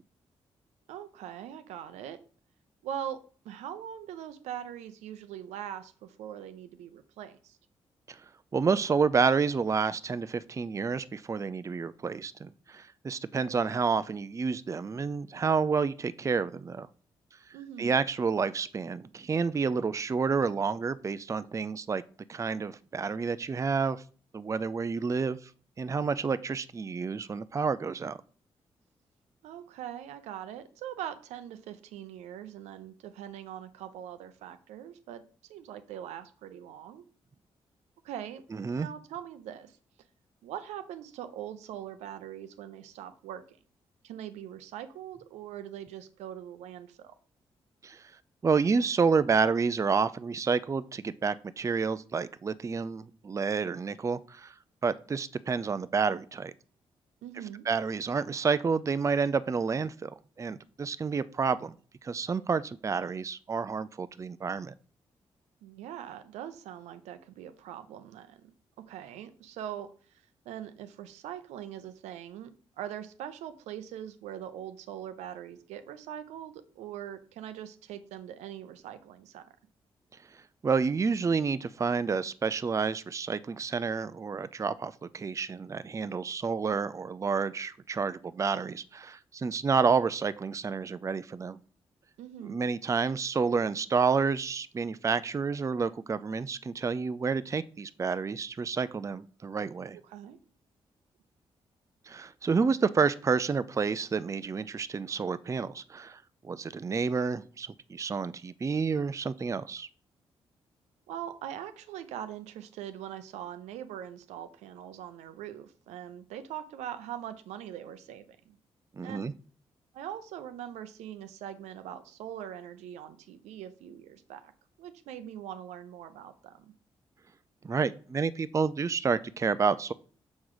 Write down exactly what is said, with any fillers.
Okay, I got it. Well, how long do those batteries usually last before they need to be replaced? Well, most solar batteries will last ten to fifteen years before they need to be replaced. And this depends on how often you use them and how well you take care of them, though. The Mm-hmm. actual lifespan can be a little shorter or longer based on things like the kind of battery that you have, the weather where you live, and how much electricity you use when the power goes out. Okay, I got it. So about ten to fifteen years, and then depending on a couple other factors, but seems like they last pretty long. Okay, now Hmm. tell me this. What happens to old solar batteries when they stop working? Can they be recycled or do they just go to the landfill? Well, used solar batteries are often recycled to get back materials like lithium, lead, or nickel, but this depends on the battery type. If the Mm-hmm. batteries aren't recycled, they might end up in a landfill, and this can be a problem because some parts of batteries are harmful to the environment. Yeah, it does sound like that could be a problem then. Okay, so then if recycling is a thing, are there special places where the old solar batteries get recycled, or can I just take them to any recycling center? Well, you usually need to find a specialized recycling center or a drop off location that handles solar or large rechargeable batteries, since not all recycling centers are ready for them. Mm-hmm. Many times, solar installers, manufacturers, or local governments can tell you where to take these batteries to recycle them the right way. Okay. So, who was the first person or place that made you interested in solar panels? Was it a neighbor, something you saw on T V, or something else? Well, I actually got interested when I saw a neighbor install panels on their roof, and they talked about how much money they were saving. And Hmm. I also remember seeing a segment about solar energy on T V a few years back, which made me want to learn more about them. Right. Many people do start to care about solar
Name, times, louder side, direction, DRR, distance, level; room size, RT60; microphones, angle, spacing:
voice 1, 0.9-2.2 2.8-7.6 17.5-18.0 29.4-35.2 35.5-37.0 38.0-39.8 40.4-43.6 44.0-47.1 57.2-57.7 65.6-68.5 68.9-72.5 72.8-79.5 92.2-92.7 100.0-100.4 111.1-118.6 119.0-119.3 119.9-124.5 124.8-126.7, right 10 dB, 90° right, 10 dB, 0.5 m, -42 dB
voice 2, 8.5-16.9 17.8-22.0 22.3-24.0 24.3-25.4 25.8-28.2 38.5-38.9 47.8-48.0 48.4-54.5 54.8-56.5 57.7-60.1 60.4-61.7 62.0-64.7 80.6-91.6 92.4-100.0 102.1-109.9 119.0-119.3 127.6-129.9, right 5 dB, 30° right, 14 dB, 0.4 m, -29 dB
6.2 x 3.8 x 4.7 m, 0.43 s
supercardioid pair, 55°, 11 cm